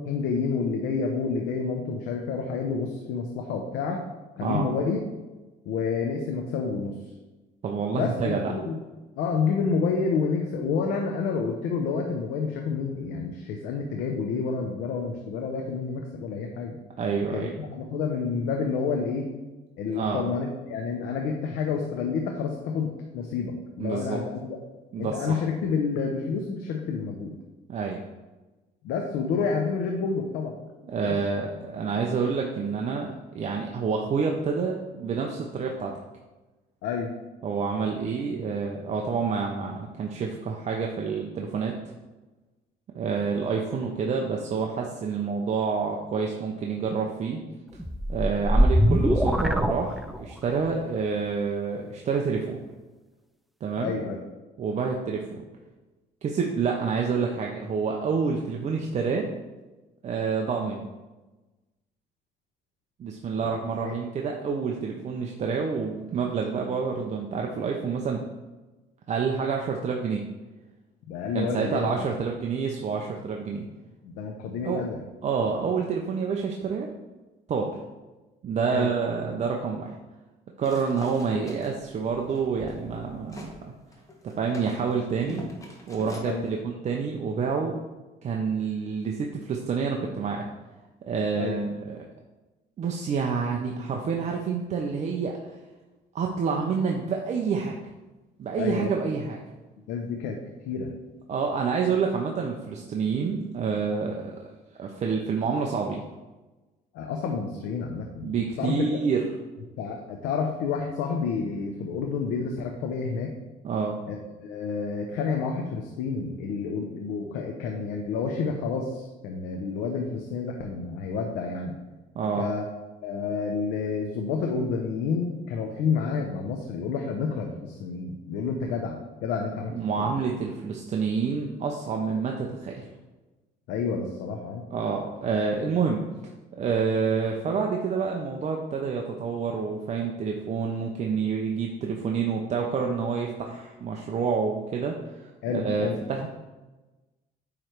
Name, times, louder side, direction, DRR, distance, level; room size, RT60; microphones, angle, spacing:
voice 1, 0.1-4.0 4.4-5.0 5.7-7.0 7.9-8.8 9.2-16.8 17.3-19.3 19.8-24.6 25.0-27.3 28.8-30.5 31.0-31.2 36.8-37.1 53.8-54.2 63.4-63.5 63.8-63.9 71.1-72.1 74.0-75.0 78.7-78.9 81.3-81.5 86.2-86.4 91.3-91.6 98.6-98.9 99.9-100.4 100.7-100.9 106.9-108.3 108.6-109.0 109.8-113.3 114.1-121.8 122.4-122.6 123.0-130.1 133.7-134.6 145.4-146.0, left 5 dB, 90° left, 2 dB, 0.7 m, -29 dB
voice 2, 7.6-8.5 17.0-17.5 19.9-20.2 23.8-24.2 24.9-25.4 27.7-28.0 30.9-33.1 33.3-35.9 37.4-41.8 42.9-47.4 48.1-52.6 53.6-54.0 54.6-55.4 56.2-59.3 60.0-60.9 63.0-68.2 69.1-70.2 71.3-73.6 74.6-74.8 75.2-76.9 77.5-77.7 78.4-80.0 80.6-83.5 84.2-85.4 85.9-87.8 88.2-90.4 91.1-92.0 92.8-95.3 96.1-97.8 98.4-99.4 101.3-104.5 104.8-106.0 108.2-109.2 113.6-114.0 122.1-122.5 129.7-132.8 134.7-136.0 136.6-144.9 145.2-146.3, right 5 dB, 45° right, 1 dB, 0.7 m, -28 dB
sound 1, 47.8-50.5, equal, ahead, 0.3 m, -22 dB
sound 2, 80.6-83.6 83.9-86.3, left 1 dB, 20° left, 1.3 m, -42 dB
8.7 x 3.2 x 4.6 m, 1.1 s
cardioid pair, 110°, 17 cm